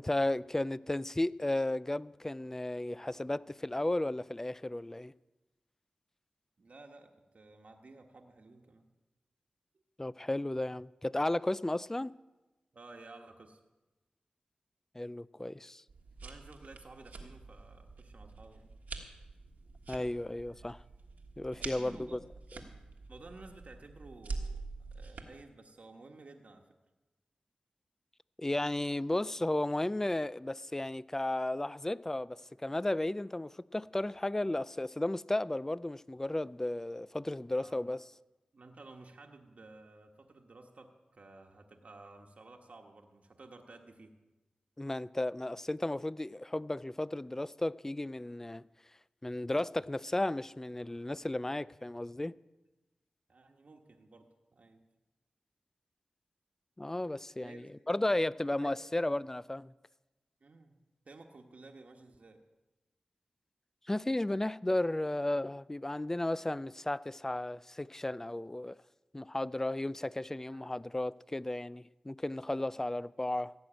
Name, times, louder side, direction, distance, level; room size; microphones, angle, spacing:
voice 1, 0.0-5.1 10.0-12.1 14.9-15.8 19.9-20.8 21.4-22.2 28.4-38.0 44.8-48.6 49.2-52.4 56.8-59.7 63.9-68.8 69.1-73.5, left 1 dB, 15° left, 0.3 m, -34 dB
voice 2, 6.6-7.1 7.3-8.9 12.7-13.6 16.2-18.8 21.6-22.3 23.1-24.6 24.9-26.6 37.5-37.8 38.5-44.1 53.3-54.3 54.5-54.8 57.4-57.7 58.6-58.8 60.4-60.8 61.0-62.4 70.5-70.6, right 3 dB, 60° right, 1.2 m, -53 dB
sound 1, 15.9-25.2, right 3 dB, 90° right, 1.4 m, -46 dB
15.5 x 6.2 x 8.9 m
cardioid pair, 55°, 3 cm